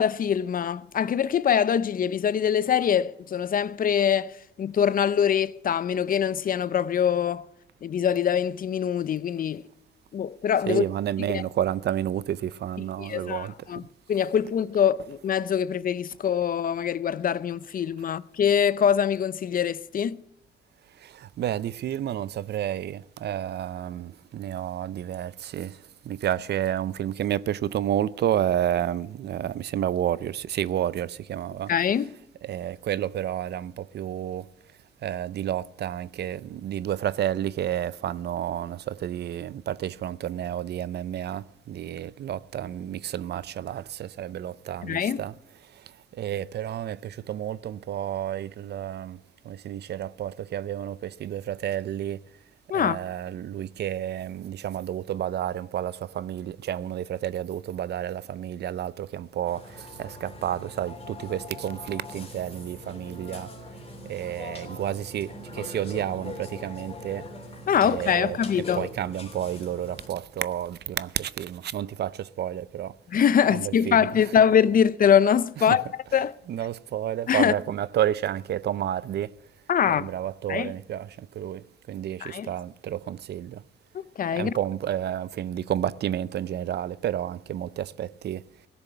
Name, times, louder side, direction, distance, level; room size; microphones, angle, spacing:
voice 1, 0.0-7.4 7.8-9.6 10.1-10.8 11.3-11.4 13.0-13.8 14.1-20.2 31.7-32.1 44.8-45.2 52.7-53.0 67.7-68.9 73.1-75.8 76.1-76.3 77.3-77.5 79.7-80.1 80.5-80.7 82.2-82.5 83.9-84.5, left 8 dB, 45° left, 0.5 m, -23 dB
voice 2, 10.7-13.8 21.0-31.7 32.4-34.5 35.0-45.3 45.6-52.2 52.7-63.5 64.0-67.3 67.8-73.0 73.5-74.1 75.7-75.8 76.5-79.3 79.9-83.6 84.3-88.4, right 11 dB, 55° right, 0.5 m, -30 dB
Burping eructation, 59.5-70.1, left 1 dB, 30° left, 3.3 m, -41 dB
16.0 x 7.0 x 9.2 m
cardioid pair, 90°, 20 cm